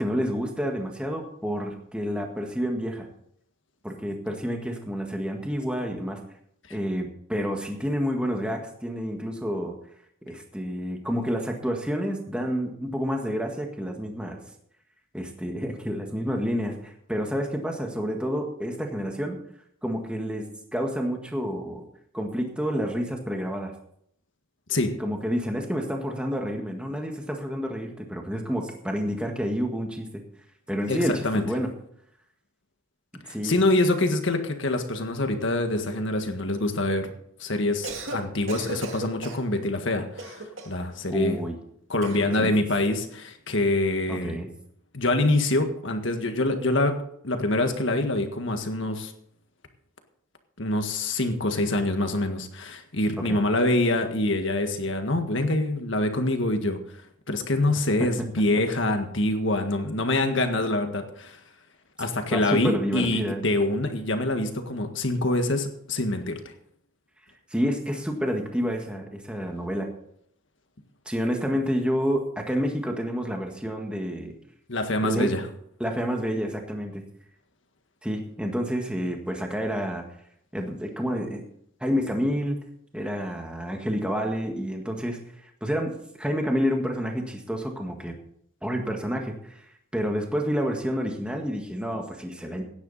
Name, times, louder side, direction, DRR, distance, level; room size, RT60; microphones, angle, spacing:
voice 1, 0.0-3.1 3.8-6.2 6.7-9.8 10.3-14.4 15.1-19.4 19.8-21.8 22.1-23.7 25.0-30.1 30.7-31.7 33.3-33.5 41.1-41.6 42.4-42.5 44.1-44.5 53.2-53.4 58.0-58.1 62.3-63.4 67.5-69.9 71.0-74.3 75.0-75.3 75.8-77.0 78.0-80.0 80.5-81.4 81.8-82.6 82.9-88.1 88.6-89.6 89.9-92.6, equal, 5° right, 2 dB, 1.6 m, -29 dB
voice 2, 30.9-31.4 33.4-37.1 37.4-41.4 41.9-44.4 44.9-49.1 50.6-56.8 57.3-61.4 62.0-66.4 74.7-75.4, left 2 dB, 60° left, 6 dB, 1.7 m, -25 dB
Cough, 37.7-38.2 38.5-39.5 40.2-40.8 42.0-42.3, right 2 dB, 65° right, 2.3 m, -36 dB
16.5 x 10.5 x 4.1 m, 0.69 s
head